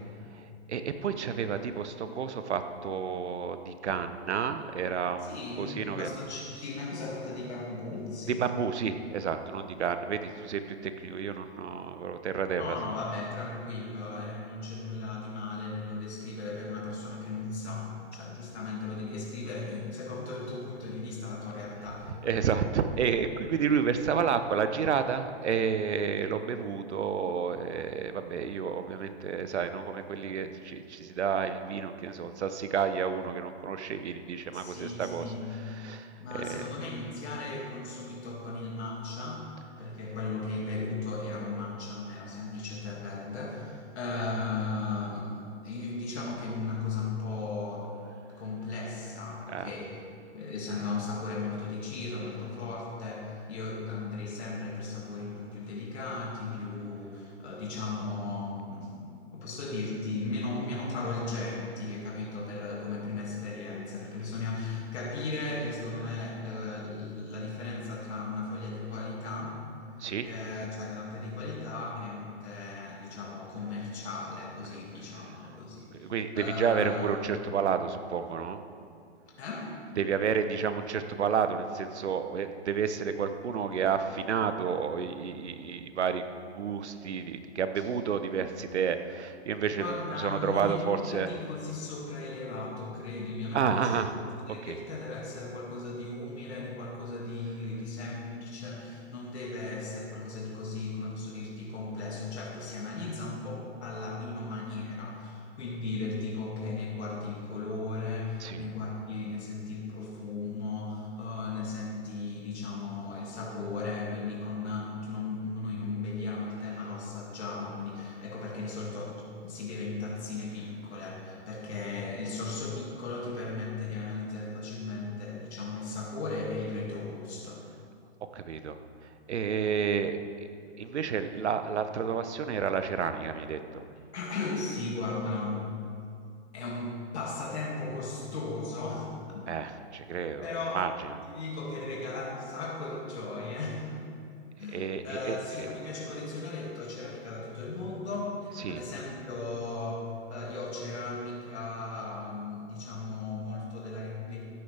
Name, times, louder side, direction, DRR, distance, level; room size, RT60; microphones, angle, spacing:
voice 1, 0.7-5.3 5.6-6.1 8.3-12.8 22.2-35.2 35.8-36.1 49.5-49.7 70.0-70.3 75.2-75.3 76.0-78.6 80.0-86.2 86.5-91.3 93.5-94.1 94.6-94.8 108.4-108.6 128.3-128.8 129.3-130.2 130.8-133.8 139.5-140.5 140.7-140.9 144.7-145.4 148.6-148.8, right 7 dB, 75° right, 10 dB, 0.9 m, -30 dB
voice 2, 5.2-8.5 12.6-22.1 34.5-35.5 36.0-39.4 39.8-45.3 45.6-47.9 48.4-49.9 50.3-58.9 59.3-69.6 70.2-77.2 79.4-79.7 87.7-87.8 89.8-94.1 94.5-119.1 119.4-127.6 134.1-135.7 136.5-139.5 140.4-140.8 141.2-144.0 144.6-154.4, left 3 dB, 70° left, -3 dB, 2.4 m, -36 dB
14.0 x 9.9 x 3.4 m, 2.4 s
hypercardioid pair, 135°, 34 cm